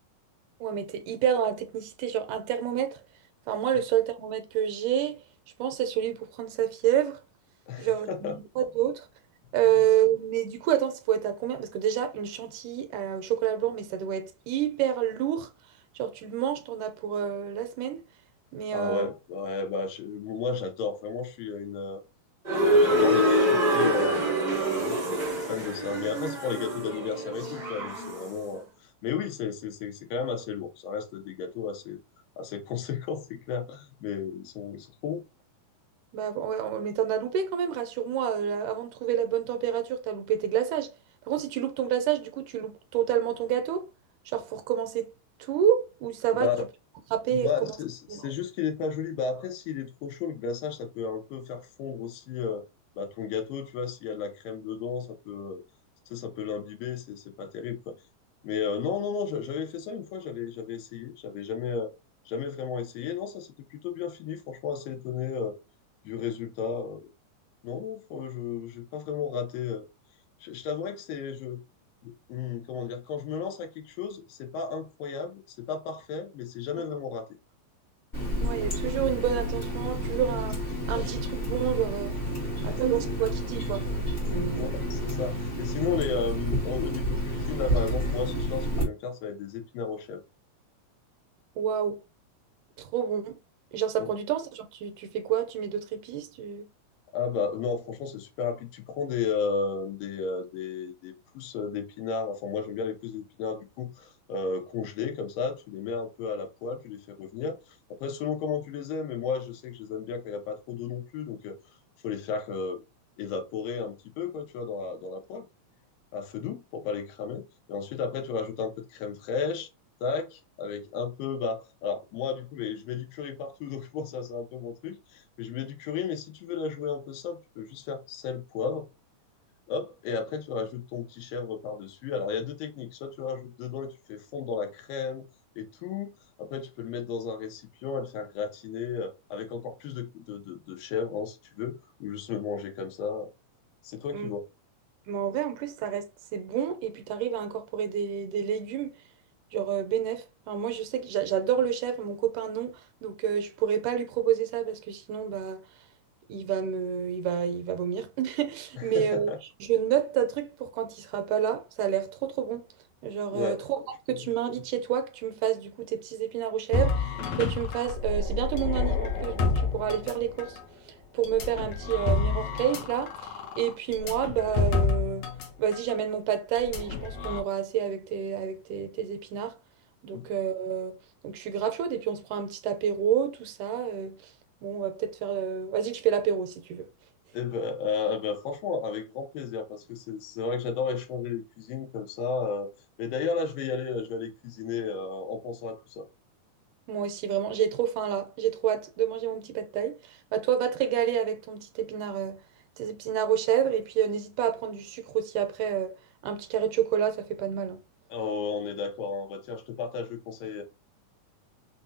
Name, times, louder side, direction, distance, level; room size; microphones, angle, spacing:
voice 1, 0.6-3.0 3.5-5.2 5.6-7.2 7.8-9.1 9.5-15.5 16.0-18.0 18.5-19.1 36.1-40.9 41.3-43.9 44.3-45.1 45.4-46.5 47.1-47.7 48.1-48.2 78.4-80.6 80.9-82.2 82.6-83.8 84.3-84.7 91.6-92.0 92.8-93.4 93.7-96.7 144.1-144.3 145.1-148.9 149.5-155.6 156.3-159.3 159.6-162.6 163.0-163.8 164.1-170.6 171.1-175.3 175.6-179.6 180.0-181.0 181.2-184.2 184.6-186.9 196.9-202.4 202.8-205.9 206.2-207.8, right 9 dB, 75° right, 2.1 m, -28 dB
voice 2, 7.7-8.4 18.7-22.0 22.6-32.0 32.4-35.2 46.4-46.7 47.3-52.7 53.0-55.6 56.1-58.0 58.4-61.9 62.3-65.6 66.0-67.1 67.6-69.9 70.4-71.6 72.0-77.3 81.0-81.1 82.6-82.8 84.3-90.2 94.0-94.1 97.1-107.6 107.9-111.6 112.0-112.8 113.2-115.4 116.1-117.4 117.7-119.7 120.0-128.9 129.7-135.2 135.6-136.1 136.4-143.3 143.8-144.4 158.8-159.4 163.3-163.7 164.1-164.2 180.1-180.3 187.3-192.7 193.0-196.1 208.1-210.6, left 6 dB, 90° left, 2.6 m, -33 dB
sound 1, 22.4-28.4, equal, 55° right, 0.4 m, -25 dB
Water tap faucet, 78.1-88.8, equal, 45° left, 0.8 m, -30 dB
sound 2, 166.7-170.6 171.2-175.5 175.7-175.9 176.5-177.4, left 4 dB, 65° left, 1.8 m, -28 dB
5.9 x 2.3 x 2.6 m
omnidirectional pair, 3.9 m